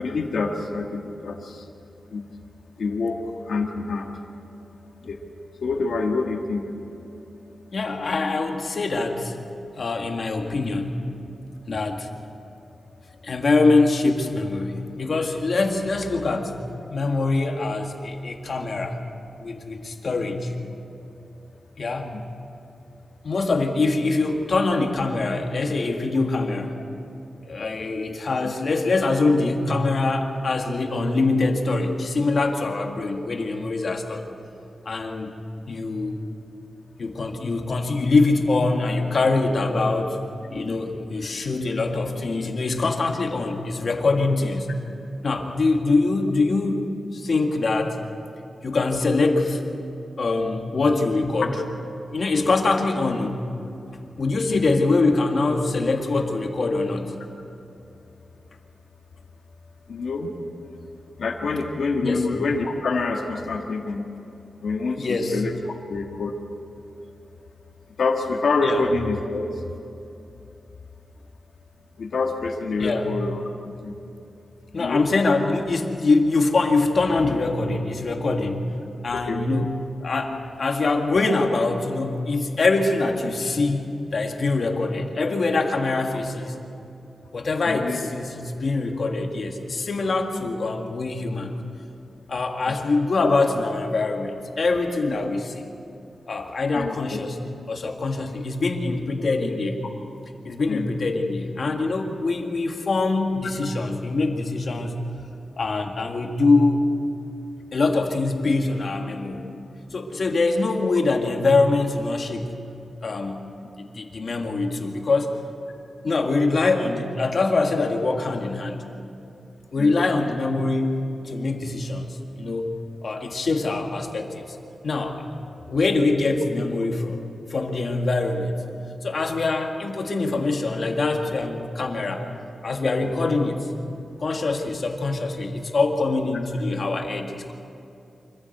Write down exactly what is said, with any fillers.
I believe that like that they work hand in hand. Yeah. So what about you? What do you think? Yeah, I, I would say that, uh, in my opinion, that environment shapes memory. Because let's let's look at memory as a, a camera with with storage. Yeah, most of it, if, if you turn on the camera, let's say a video camera, uh, it has, let's let's assume the camera has li- unlimited storage, similar to our brain where the memories are stored, and you you con- you continue, you leave it on and you carry it about, you know, you shoot a lot of things, you know, it's constantly on, it's recording things. Now, do, do you do you think that you can select um, what you record? You know, it's constantly on. Would you see there's a way we can now select what to record or not? No. Like when it, when Yes. when when the camera is constantly on, we want to Yes. select what to record. Without without Yeah. recording this, without pressing the Yeah. record. No, I'm saying that it's, you, you've on- you've turned on the recording. It's recording, and you Okay. know, a- as you are going about, you know, it's everything that you see that is being recorded. Everywhere that camera faces, whatever it sees is being recorded. Yes, it's similar to um, we humans. Uh, as we go about in our environment, everything that we see, uh, either consciously or subconsciously, is being imprinted in there. It's been imprinted in there. And you know, we, we form decisions, we make decisions, and, and we do a lot of things based on our memory. So, so there is no way that the environment will not shape um, the, the, the memory too, because no, we rely on the, that's why I said that they work hand in hand. We rely on the memory to make decisions. You know, uh, it shapes our perspectives. Now, where do we get the memory from? From the environment. So as we are inputting information like that um, camera, as we are recording it consciously, subconsciously, it's all coming into the our head. It's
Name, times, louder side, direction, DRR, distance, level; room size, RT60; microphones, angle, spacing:
voice 1, 0.0-1.6 2.1-2.3 2.8-3.2 3.5-4.1 5.0-5.2 5.6-6.7 28.4-28.5 54.5-54.7 59.9-60.3 61.2-64.1 64.6-65.5 65.9-66.3 68.0-69.5 72.0-73.4 73.8-73.9 74.8-75.1 79.1-79.7 87.7-88.1 90.4-90.5 92.7-92.8 96.7-97.2 100.7-100.9 119.8-119.9, left 3 dB, 70° left, 1 dB, 1.6 m, -26 dB
voice 2, 7.7-9.3 9.8-11.0 11.7-12.1 13.2-16.6 16.9-19.0 19.4-20.5 21.8-22.2 23.2-26.8 27.4-34.2 34.9-35.3 35.7-36.2 37.0-40.2 40.5-44.7 45.2-46.8 47.1-48.1 48.6-49.6 50.2-51.6 52.1-53.4 54.2-57.1 62.0-62.2 65.0-65.4 68.6-68.8 72.8-73.1 74.7-78.7 79.0-79.7 80.0-86.6 87.3-91.7 92.3-95.7 96.3-97.4 97.7-99.8 100.5-104.9 105.6-106.8 107.7-109.5 109.9-112.5 113.0-115.3 116.0-118.8 119.7-122.7 123.0-124.4 124.8-125.3 125.7-127.2 127.5-128.6 129.0-132.3 132.6-133.7 134.2-137.5, left 3 dB, 50° left, 3 dB, 1.8 m, -24 dB
25.0 x 14.5 x 7.9 m, 2.7 s
wide cardioid pair, 145°, 0 cm